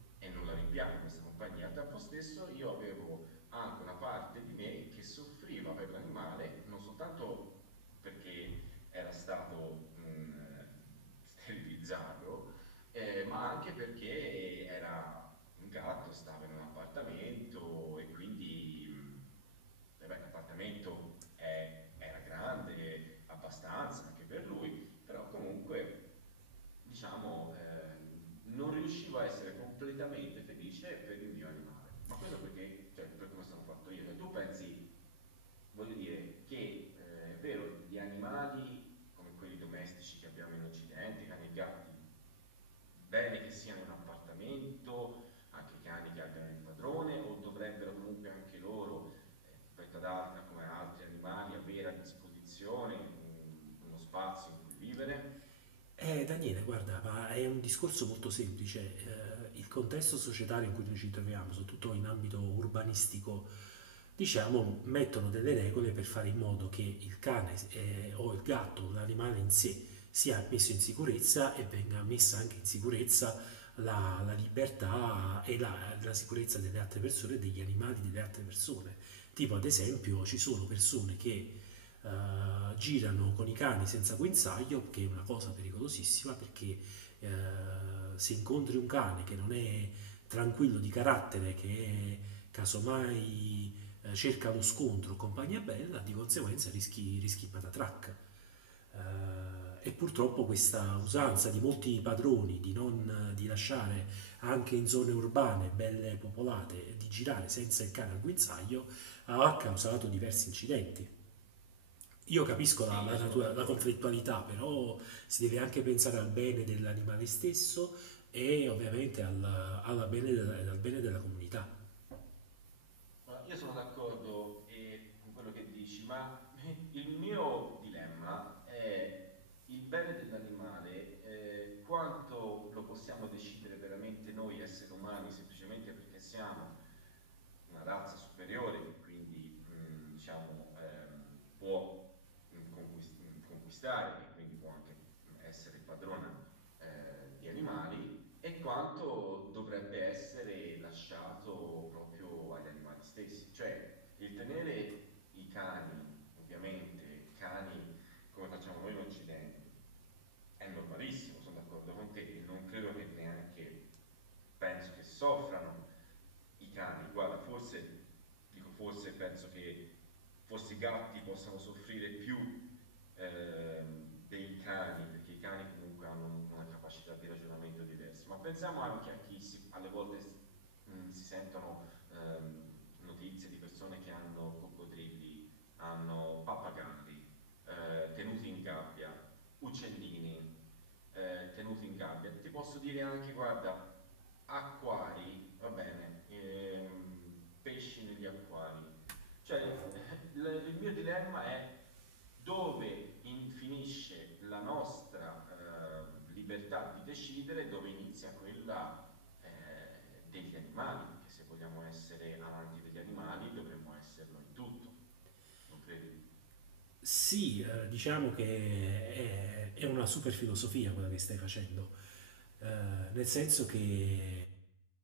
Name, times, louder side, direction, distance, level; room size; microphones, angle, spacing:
voice 1, 0.2-7.4 8.0-15.3 15.6-19.2 20.0-21.1 21.4-26.0 26.9-34.8 35.7-38.8 39.2-42.0 42.8-55.3 101.2-101.4 112.9-114.0 123.3-129.2 129.7-137.1 137.7-142.0 142.5-146.4 146.8-148.1 148.4-153.9 154.2-155.0 155.3-159.7 160.6-163.7 164.6-166.1 166.6-167.9 168.5-169.8 170.5-172.6 173.2-180.3 180.9-185.4 185.8-187.2 187.6-189.2 189.6-190.5 191.1-193.8 194.5-197.4 197.6-198.9 199.4-201.7 202.4-209.0 209.4-214.9 215.7-216.3, right 2 dB, 55° right, 5.1 m, -45 dB
voice 2, 56.0-63.9 64.2-69.8 70.1-81.4 82.0-92.2 92.5-93.7 94.0-98.2 98.9-111.1 112.3-121.7 122.1-122.2 199.6-199.9 217.0-222.3 222.6-224.5, right 8 dB, 75° right, 2.4 m, -36 dB
21.0 x 21.0 x 2.9 m
omnidirectional pair, 4.2 m